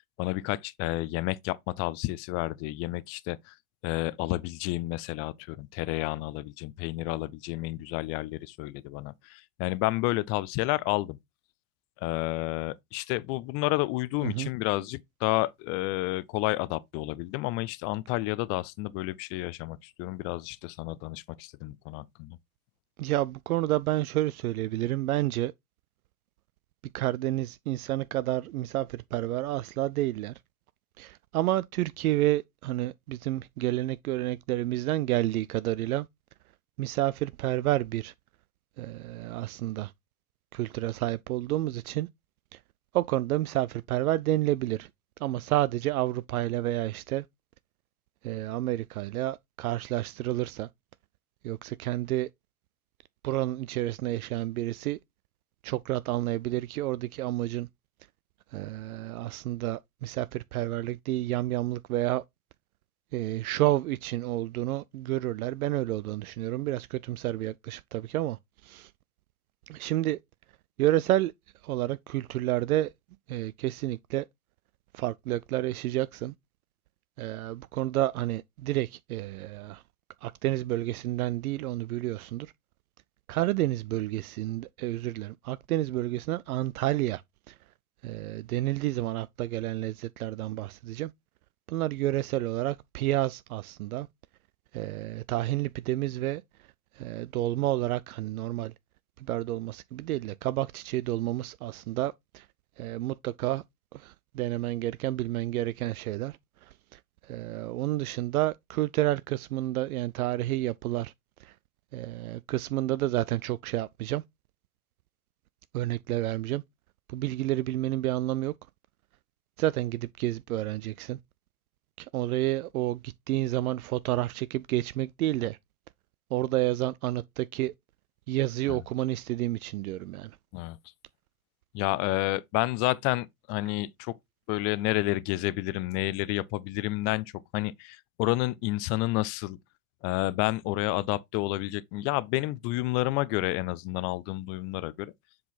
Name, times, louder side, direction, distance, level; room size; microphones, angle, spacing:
voice 1, 0.2-3.5 3.8-11.2 12.0-22.4 128.7-128.8 130.5-130.8 131.7-134.1 134.5-139.6 140.0-145.1, left 19 dB, 35° left, 0.4 m, -30 dB
voice 2, 23.0-25.5 26.9-30.3 31.0-36.1 36.8-38.1 38.8-39.9 40.5-42.1 42.5-42.6 42.9-44.9 45.2-47.2 48.2-50.7 51.4-52.3 53.2-55.0 55.6-57.7 58.5-62.2 63.1-68.9 69.7-70.2 70.8-71.3 71.6-72.9 73.3-74.3 74.9-76.3 77.2-79.8 80.2-82.5 83.3-87.2 87.5-87.6 88.0-91.1 91.7-94.1 94.7-96.4 97.0-98.7 99.2-102.5 102.8-103.6 103.9-111.1 111.4-111.5 111.9-114.2 115.7-116.6 117.1-118.5 119.6-121.2 122.0-125.6 126.3-127.7 128.3-130.4, right 15 dB, 75° right, 0.5 m, -30 dB
7.6 x 3.9 x 3.9 m
hypercardioid pair, 100°, 44 cm